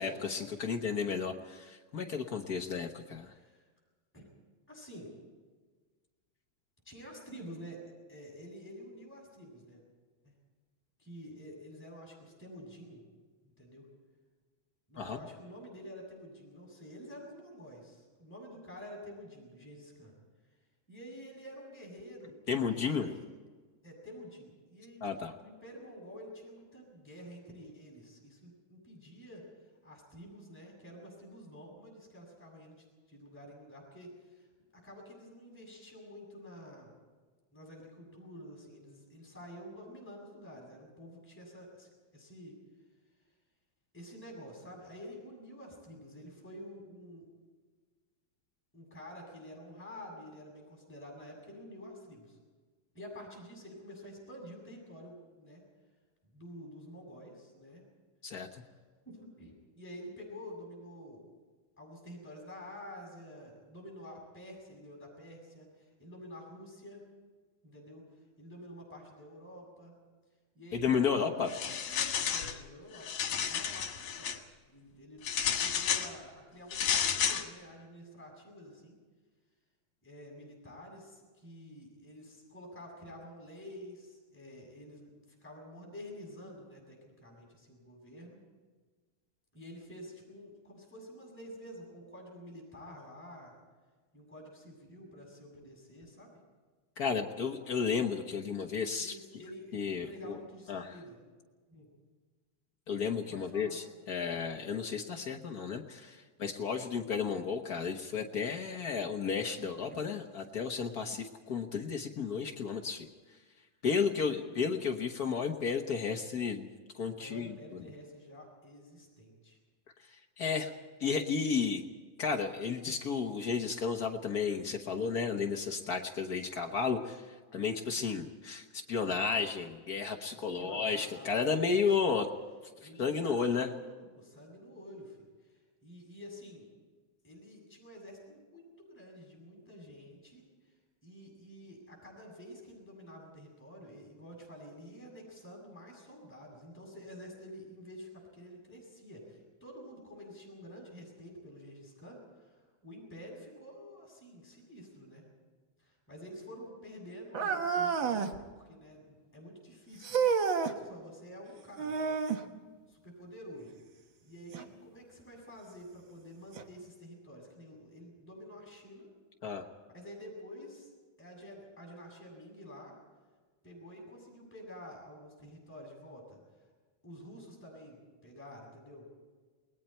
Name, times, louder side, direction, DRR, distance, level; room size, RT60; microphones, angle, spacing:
voice 1, 0.0-3.3 15.0-15.2 22.5-23.1 25.0-25.3 58.2-58.6 70.7-71.5 97.0-99.1 99.7-100.4 100.7-100.9 102.9-113.1 113.8-116.7 116.9-117.8 120.1-120.7 121.0-121.8 122.2-132.3 133.0-133.7 169.4-169.6, left 5 dB, 85° left, 3 dB, 0.8 m, -33 dB
voice 2, 3.3-3.6 4.1-4.3 4.7-5.1 6.8-7.8 8.1-9.8 10.2-10.3 11.0-13.0 13.6-13.9 14.9-20.1 20.9-23.2 23.8-25.0 25.4-29.4 29.8-34.5 34.7-36.9 37.5-42.5 43.9-47.2 48.7-52.4 52.9-55.6 56.3-57.9 59.1-61.2 61.8-67.0 67.6-69.9 70.5-74.3 74.7-79.0 80.0-85.1 85.4-88.4 89.5-93.6 94.1-96.3 99.0-99.8 100.1-101.2 101.7-101.9 103.3-103.8 109.6-110.0 114.0-114.8 117.2-119.6 130.4-131.8 132.8-135.2 135.4-136.7 137.2-140.7 141.0-155.2 155.8-162.0 162.9-163.7 164.2-169.1 169.9-170.9 171.2-172.9 173.6-176.4 177.0-179.1, equal, 5° left, -2 dB, 7.2 m, -49 dB
sound 1, 71.5-72.6 73.0-74.4 75.2-76.1 76.7-77.5, left 7 dB, 65° left, 2.9 m, -32 dB
sound 2, 157.3-158.4 160.0-160.8 161.8-162.5 164.5-164.6 165.5-165.6 166.6-166.7, right 6 dB, 60° right, 1.3 m, -30 dB
29.0 x 21.0 x 4.5 m, 1.4 s
omnidirectional pair, 3.7 m